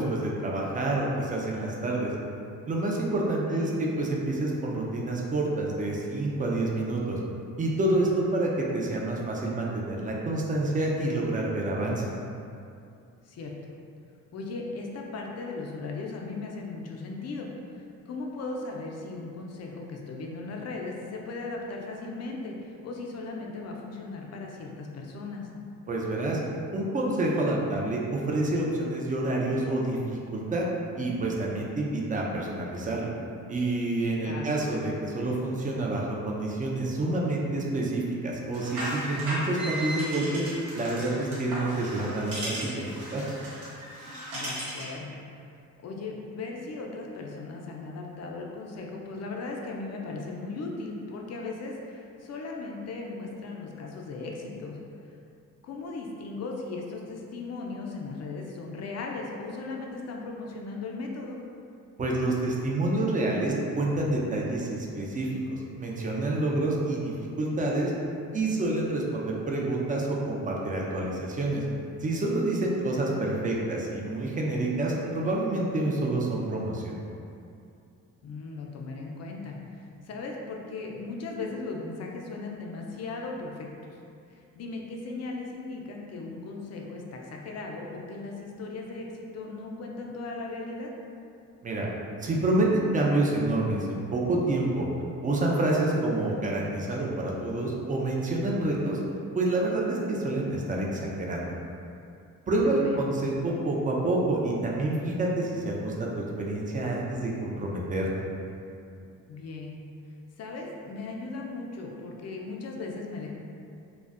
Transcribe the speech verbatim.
después de trabajar o quizás en las tardes. Lo más importante es que pues empieces con rutinas cortas de cinco a diez minutos y todo esto para que te sea más fácil mantener la constancia y lograr ver avance. Cierto. Oye, esta parte de los horarios a mí me hace mucho sentido. ¿Cómo puedo saber si un consejo que estoy viendo en las redes se puede adaptar fácilmente o si solamente va a funcionar para ciertas personas? Pues verás, un consejo adaptable ofrece opciones de horarios o dificultad y pues también te invita a personalizarlo. Y en el Claro. caso de que solo funciona bajo condiciones sumamente específicas o si exigen muchos cambios de golpe, la verdad es que no te será tan fácil de ejecutar. De acuerdo. Oye, ver si otras personas han adaptado el consejo, pues la verdad es que a mí me parece muy útil, porque a veces solamente muestran los casos de éxitos. ¿Cómo distingo si estos testimonios en las redes son reales o solamente están promocionando el método? Pues los testimonios reales cuentan detalles específicos, mencionan logros y dificultades y suelen responder preguntas o compartir actualizaciones. Si solo dicen cosas perfectas y muy genéricas, probablemente solo son promoción. Mm, lo tomaré en cuenta. ¿Sabes? Porque muchas veces los mensajes suenan demasiado perfectos. Dime, ¿qué señales indican que un consejo está exagerado o que las historias de éxito no cuentan toda la realidad? Mira, si prometen cambios enormes en poco tiempo, usan frases como garantizado para todos o mencionan retos, pues la verdad es que suelen estar exagerando. Prueba el Ok. consejo poco a poco y también fíjate si se ajusta a tu experiencia antes de comprometerte. Bien. ¿Sabes? Me ayuda mucho porque muchas veces me dejo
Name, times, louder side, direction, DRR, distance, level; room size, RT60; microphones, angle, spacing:
voice 1, 0.0-2.1 2.7-7.2 7.6-12.1 25.9-26.4 26.7-30.7 31.0-33.1 33.5-40.4 40.7-42.9 43.1-43.2 62.0-67.9 68.3-71.6 72.0-77.0 91.6-91.9 92.2-94.9 95.2-99.0 99.3-101.5 102.5-106.1 106.4-108.1, right 2 dB, 25° right, -2 dB, 0.4 m, -28 dB
voice 2, 3.5-3.8 13.2-13.6 14.3-25.5 34.2-34.6 44.3-45.2 45.8-54.8 55.6-61.4 73.3-73.7 78.2-83.7 84.3-90.9 102.6-103.1 109.3-109.8 110.4-113.3, left 3 dB, 45° left, 0 dB, 0.4 m, -37 dB
sound 1, 38.5-44.9, right 1 dB, 85° right, 0.8 m, -36 dB
2.5 x 2.1 x 2.4 m, 2.5 s
supercardioid pair, 60°, 36 cm